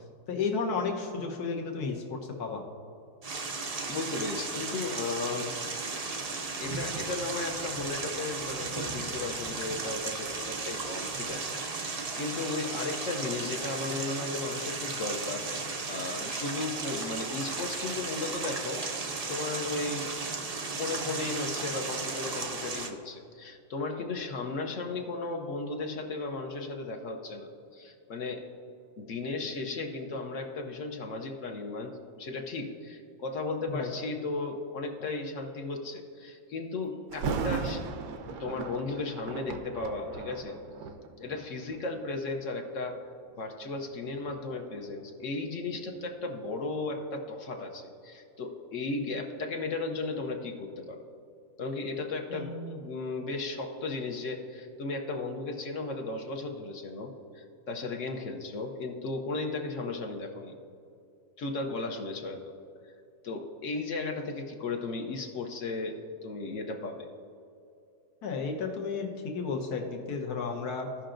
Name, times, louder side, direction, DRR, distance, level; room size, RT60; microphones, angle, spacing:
voice 1, 0.3-2.6 33.7-33.9 52.3-52.8 68.2-70.9, left 4 dB, 80° left, 2 dB, 1.5 m, -33 dB
sound 1, 3.2-22.9, right 4 dB, 55° right, 0.4 m, -35 dB
voice 2, 3.5-5.7 6.0-6.2 6.6-28.4 29.0-37.9 38.3-40.6 41.2-43.0 43.4-51.0 51.6-52.5 52.8-60.5 61.4-62.4 62.8-62.9 63.2-67.1, left 3 dB, 60° left, 3 dB, 1.0 m, -35 dB
Thunder, 37.1-42.1 42.7-43.0 43.6-46.4 46.8-46.9, right 5 dB, 75° right, 1.1 m, -37 dB
15.5 x 5.7 x 2.5 m, 2.6 s
omnidirectional pair, 1.7 m